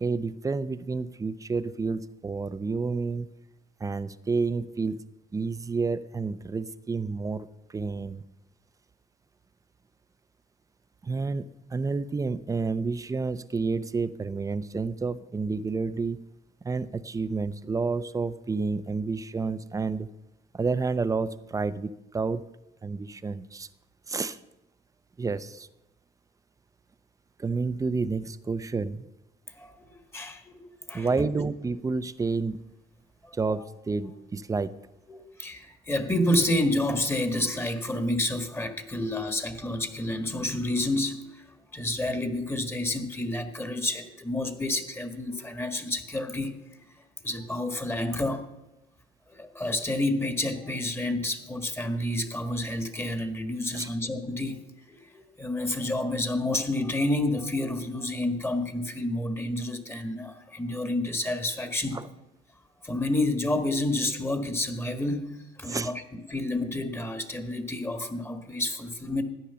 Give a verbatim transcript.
A difference between future feels overwhelming and staying feels easier and risky more pain. And unhealthy am- ambitions creates a permanent sense of individuality and achievements. Loss of being ambitions and other hand allows pride without ambitions. Yes. Coming to the next question, why do people stay in jobs they dislike? Yeah, people stay in jobs they dislike for a mix of practical, uh, psychological, and social reasons. It is rarely because they simply lack courage. At the most basic level, financial security is a powerful anchor. A steady paycheck pays rent, supports families, covers healthcare, and reduces uncertainty. Even if a job is emotionally draining, the fear of losing income can feel more dangerous than uh, enduring dissatisfaction. For many, the job isn't just work, it's survival. When options feel limited, uh, stability often outweighs fulfillment.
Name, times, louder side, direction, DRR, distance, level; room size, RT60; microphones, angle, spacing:
voice 1, 0.0-3.3 3.8-5.0 5.3-8.2 11.0-16.3 16.6-20.1 20.5-22.5 22.8-23.7 24.1-24.4 25.2-25.7 27.4-29.1 30.9-32.6 33.3-34.7 53.7-53.9 61.9-62.1 65.7-65.9, right 4 dB, 20° right, 14 dB, 0.6 m, -30 dB
voice 2, 30.1-31.3 33.6-33.7 35.1-41.3 41.7-46.6 47.2-48.5 49.3-54.6 54.9-62.0 62.8-69.2, left 1 dB, 15° left, 7 dB, 1.6 m, -29 dB
13.5 x 9.9 x 6.9 m, 0.95 s
cardioid pair, 110°, 17 cm